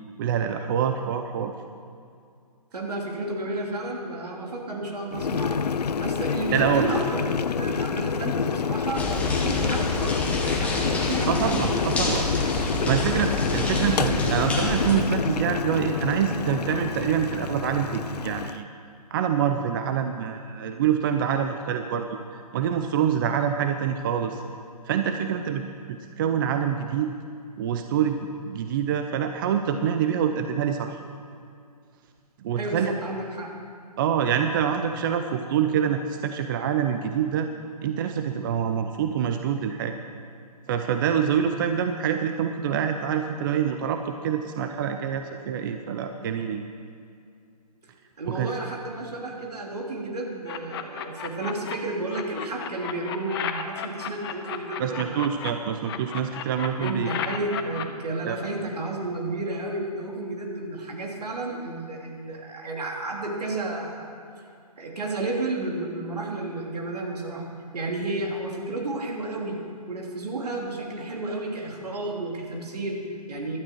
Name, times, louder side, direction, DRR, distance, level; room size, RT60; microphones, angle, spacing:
voice 1, 0.2-1.5 6.5-6.8 11.3-12.2 12.8-18.7 19.1-24.4 24.9-25.6 25.9-27.1 27.6-31.0 32.4-32.9 34.0-37.5 37.8-40.0 40.7-46.6 48.3-48.5 54.8-57.2 58.2-58.4, right 8 dB, 35° right, 7 dB, 0.6 m, -26 dB
voice 2, 2.7-5.6 6.0-12.0 12.8-12.9 32.6-33.5 48.2-55.2 56.8-64.1 64.8-67.4 67.7-69.6 69.9-73.6, right 2 dB, 75° right, -1 dB, 3.1 m, -32 dB
Boiling, 5.1-18.6, left 6 dB, 80° left, 0.5 m, -28 dB
sound 1, 9.0-15.0, left 1 dB, 5° left, 1.3 m, -28 dB
sound 2, 50.5-51.7 52.1-55.5 55.8-57.8, left 8 dB, 40° left, 0.9 m, -33 dB
16.5 x 12.0 x 4.6 m, 2.4 s
hypercardioid pair, 140°, 20 cm